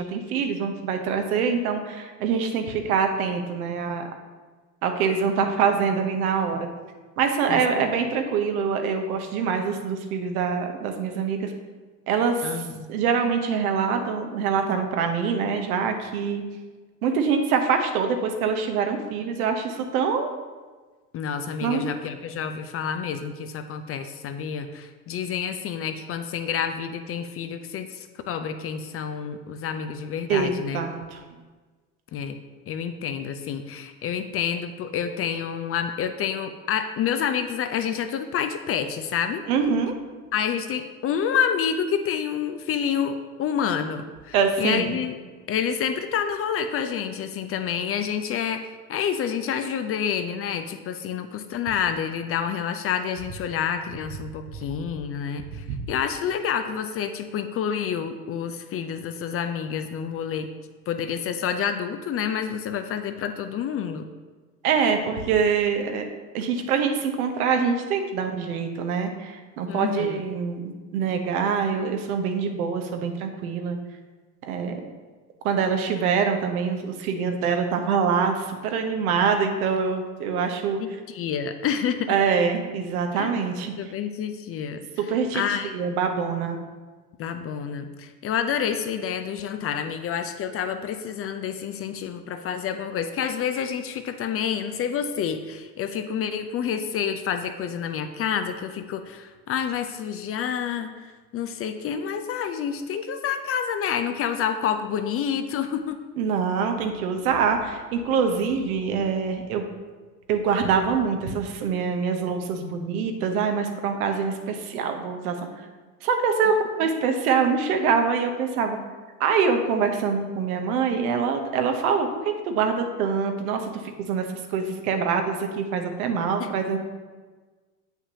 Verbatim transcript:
tem filhos, vão vai trazer, então a gente tem que ficar atento, né, a ao que eles vão estar fazendo ali na hora. Mas sã Com é é certeza. bem tranquilo, eu eu gosto demais dos dos filhos da das minhas amigas. Elas Aham. geralmente relatam relataram pra mim, né, já que muita gente se afastou depois que elas tiveram filhos, eu acho isso tão Nossa, amiga, já pior que eu já ouvi falar mesmo que isso acontece, sabia? Dizem assim, né, que quando você engravida e tem filho que você descobre quem são os amigos de verdade, né? Exato. É, eu entendo, assim, eu entendo, po eu tenho um a eu tenho a meus amigos, a a gente é tudo pai de pet, sabe? Uhum. Aí a gente tem um amigo que tem um filhinho humano, e Assim. ele ele sempre tá no rolê com a gente, assim, também, e a gente é é isso, a gente ajuda ele, né, tipo assim, não custa nada, ele dá uma relaxada e a gente olhar a criança um pouquinho, né. E eu acho legal que você, tipo, incluiu os filhos das suas amigas no rolê, poderia ser só de adulto, né, mas você vai fazer pra todo mundo. É, porque, eh, a gente pra gente se encontrar, a gente tem que dar um jeito, né, não pode Uhum. negar, eu eu sou bem de boa, sou bem tranquila. Eh, quando elas tiveram também os os filhinhos dela, eu estava lá super animada, então eu eu acho Titia. É, exatamente. Super titia. Super Ai titia, babona. Babona. Eu adorei sua ideia do jantar, amiga, eu acho que eu estava precisando desse incentivo pra fazer alguma coisa, porque às vezes a gente fica também, eu não sei você, eu fico meio com receio de fazer coisa na minha casa, que eu fico: "Ai, vai sujar, não sei o quê", mas, ai, gente, tem que usar a casa, né, aí não quer usar o copo bonito. Não, tem que usar. Inclusive, eh, eu eu guardava muito essas minha minhas louças bonitas, "Ai, mas pra uma ocasião especial, vou usar só". Só que essa ocasião especial não chegava e eu pensava aí eu conversando com minha mãe, ela ela falou: "Por que que tu guarda tanto? Nossa, tu fica usando essas coisas quebradas aqui, faz até mal, faz a"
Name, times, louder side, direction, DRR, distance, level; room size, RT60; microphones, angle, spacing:
voice 1, 0.0-4.0 4.8-6.7 7.2-11.5 12.1-12.5 12.9-16.4 17.0-20.3 21.6-21.9 30.3-31.2 39.5-39.9 44.3-45.0 55.7-55.8 64.6-66.1 66.3-73.8 74.4-74.7 75.4-80.8 82.1-83.7 85.0-85.4 85.7-86.6 106.2-109.7 110.3-115.4 116.0-118.8 119.2-126.8, right 6 dB, 70° right, 5 dB, 0.9 m, -24 dB
voice 2, 12.4-12.8 21.1-30.8 32.1-32.4 32.7-39.4 40.3-45.2 45.5-60.5 60.9-64.1 69.7-70.2 80.8-82.2 83.2-83.3 83.8-84.9 85.3-85.7 87.2-106.0 116.5-116.6 126.4-126.5, left 8 dB, 30° left, 8 dB, 0.4 m, -28 dB
8.1 x 5.7 x 2.8 m, 1.4 s
hypercardioid pair, 75°, 45 cm